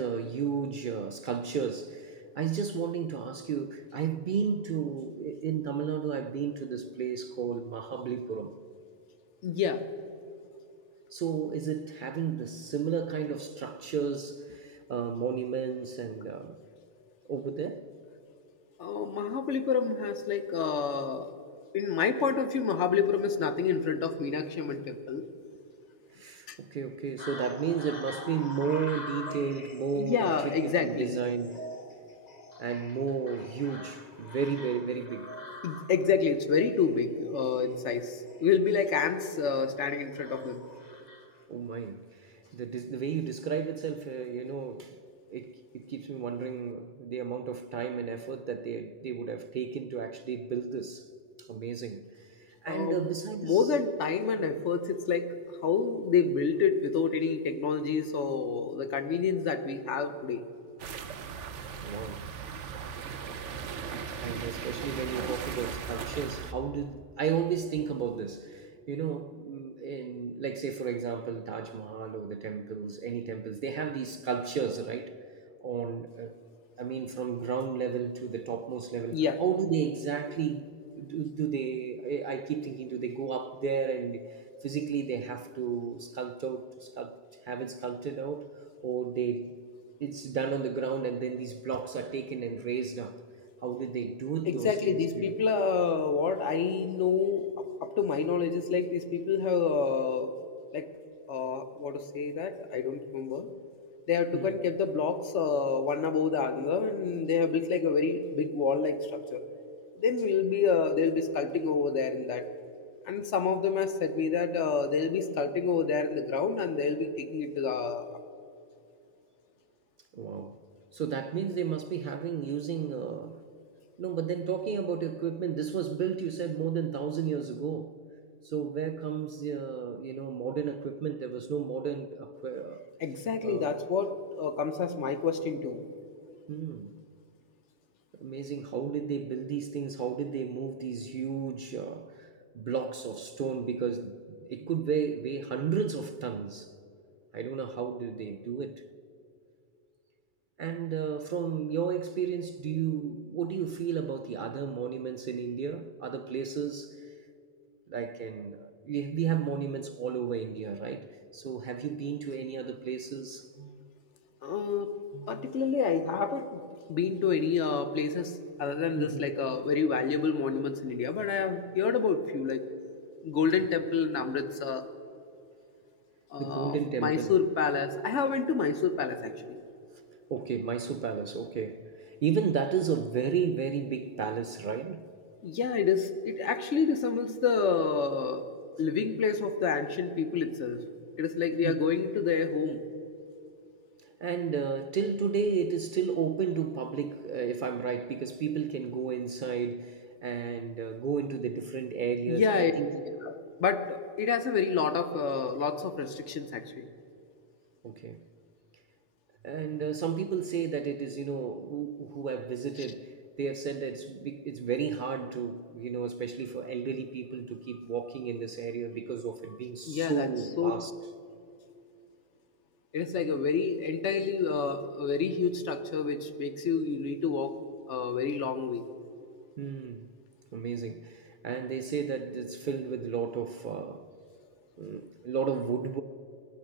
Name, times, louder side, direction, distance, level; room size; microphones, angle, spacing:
voice 1, 0.0-8.6 11.1-16.6 17.3-17.9 26.1-31.6 32.6-35.3 41.5-45.0 45.3-51.1 51.4-53.7 61.8-62.3 64.2-75.2 75.6-76.3 76.8-80.7 81.0-87.2 87.4-89.6 90.0-93.2 93.6-95.3 104.3-104.6 120.1-120.6 120.9-123.4 124.0-128.0 128.4-132.9 133.4-133.7 136.5-136.9 138.1-142.3 142.5-146.7 147.3-148.8 150.6-157.1 157.9-163.8 165.1-165.5 169.0-169.3 176.4-177.3 180.3-185.1 191.6-191.8 194.0-203.0 207.8-208.2 209.4-220.9 229.6-230.1 230.5-234.1 234.8-236.0, right 7 dB, 60° right, 0.6 m, -33 dB
voice 2, 9.4-9.8 18.8-21.3 21.7-25.3 26.5-26.6 29.9-31.2 35.6-40.6 52.7-53.0 53.4-55.3 55.6-60.4 79.1-79.4 94.5-100.3 100.7-100.9 101.3-103.5 104.1-109.4 110.0-112.4 113.1-118.1 133.0-135.9 164.4-164.9 165.3-166.6 166.9-172.6 173.2-174.8 176.3-179.6 185.4-188.4 188.8-190.8 191.2-192.8 202.3-202.7 203.2-203.3 203.6-206.8 219.9-220.3 220.6-220.7 222.9-227.5 227.9-228.8, left 5 dB, 80° left, 1.2 m, -28 dB
sound 1, 27.2-41.4, left 1 dB, 35° left, 1.4 m, -45 dB
sound 2, 60.8-66.5, right 6 dB, 85° right, 1.2 m, -38 dB
20.0 x 10.5 x 6.2 m
omnidirectional pair, 1.2 m